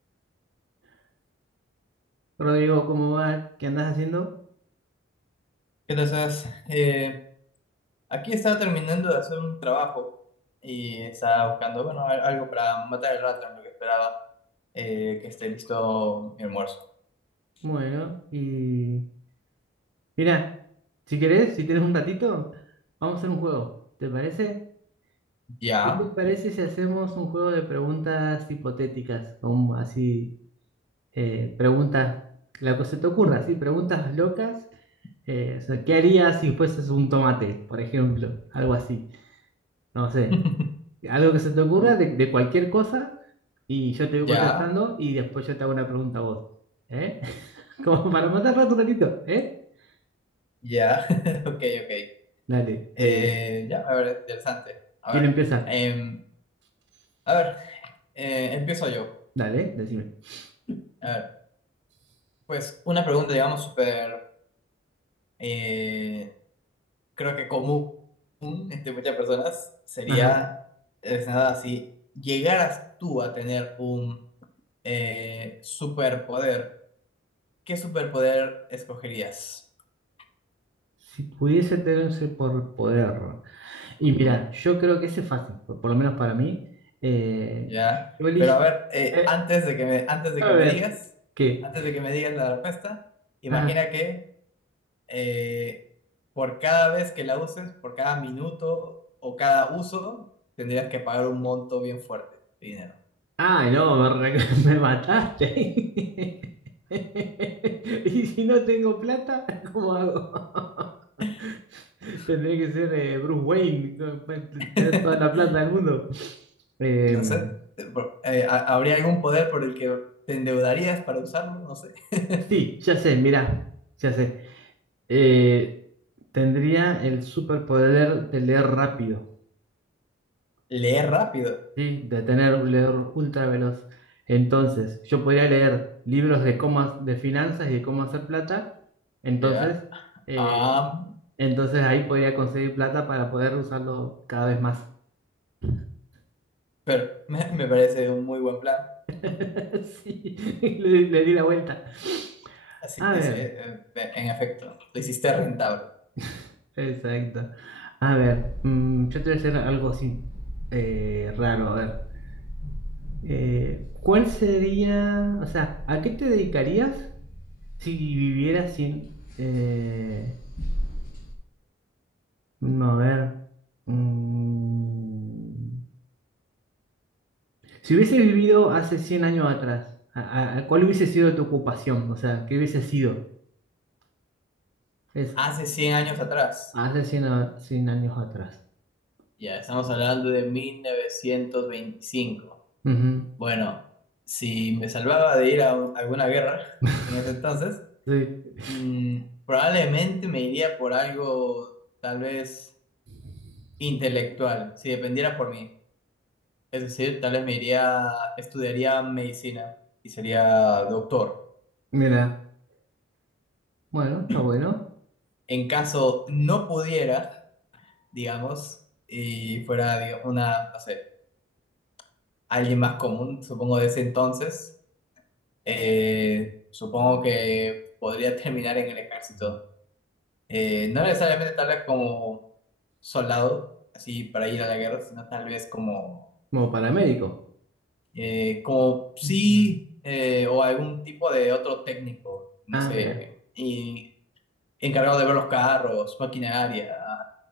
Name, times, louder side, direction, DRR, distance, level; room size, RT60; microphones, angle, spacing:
voice 1, 2.4-4.3 17.6-19.0 20.2-20.4 21.1-22.4 23.0-23.7 24.0-24.6 26.0-30.3 31.2-32.1 32.6-34.5 35.3-39.0 39.9-40.3 41.0-43.1 43.7-46.4 46.9-49.4 52.5-53.3 55.1-55.6 59.4-60.5 70.1-70.4 81.1-85.4 85.7-86.6 87.0-87.7 88.2-88.5 89.1-89.3 90.4-90.8 91.4-91.9 93.5-93.7 103.4-105.7 106.2-106.3 106.9-107.2 107.6-110.2 111.4-116.4 116.8-117.5 122.5-123.6 124.0-124.7 125.1-125.7 126.3-129.2 131.8-133.7 134.3-135.8 136.1-138.6 139.2-139.7 140.3-140.7 141.4-144.8 145.6-145.8 149.7-150.0 150.4-153.5 156.2-156.5 156.8-160.2 160.7-161.9 163.2-167.1 167.8-169.0 169.4-170.3 172.6-173.3 173.9-175.8 177.7-179.8 180.1-183.2 185.1-185.3 186.7-188.5 192.8-193.2 196.8-197.3 198.1-198.3 198.6-198.8 211.9-212.3 213.9-214.8 236.5-237.3 242.7-243.2, right 3 dB, 70° right, 7 dB, 0.7 m, -23 dB
voice 2, 5.9-7.1 8.1-10.1 10.6-14.1 14.7-16.8 25.6-26.0 33.2-33.3 40.3-40.7 41.8-41.9 44.3-44.7 50.6-52.0 53.0-54.6 55.0-55.2 55.7-56.2 57.3-57.9 58.2-59.1 60.7-61.2 62.5-64.2 65.4-66.2 67.2-67.8 68.4-69.6 69.9-70.5 71.0-71.8 72.2-72.8 73.0-74.2 74.8-76.6 77.7-79.6 84.2-84.4 87.7-88.0 88.4-90.9 91.6-93.0 93.4-94.2 95.1-95.7 96.4-98.9 99.2-100.2 100.6-102.2 102.6-102.9 111.2-111.4 112.2-112.3 114.6-115.0 115.4-115.5 117.1-117.4 117.8-120.0 120.3-122.4 130.7-131.6 139.4-140.0 140.4-141.1 146.9-148.8 149.2-149.3 152.8-155.9 185.4-186.7 189.4-192.4 193.4-193.8 194.3-196.7 197.1-197.7 198.7-199.2 199.5-201.7 202.0-202.7 203.8-205.7 206.7-209.7 210.0-211.3 214.3-214.4 215.5-217.3 218.1-218.7 219.1-221.0 222.5-224.6 225.7-226.5 226.7-227.7 228.0-229.5 230.5-232.4 233.0-233.6 233.9-236.2 238.1-242.4 242.7-243.1 243.6-244.0 244.8-247.2, left 2 dB, 30° left, 8 dB, 0.8 m, -25 dB
sound 1, 158.2-171.3, equal, 45° left, 1.8 m, -35 dB
8.7 x 5.0 x 6.0 m, 0.63 s
head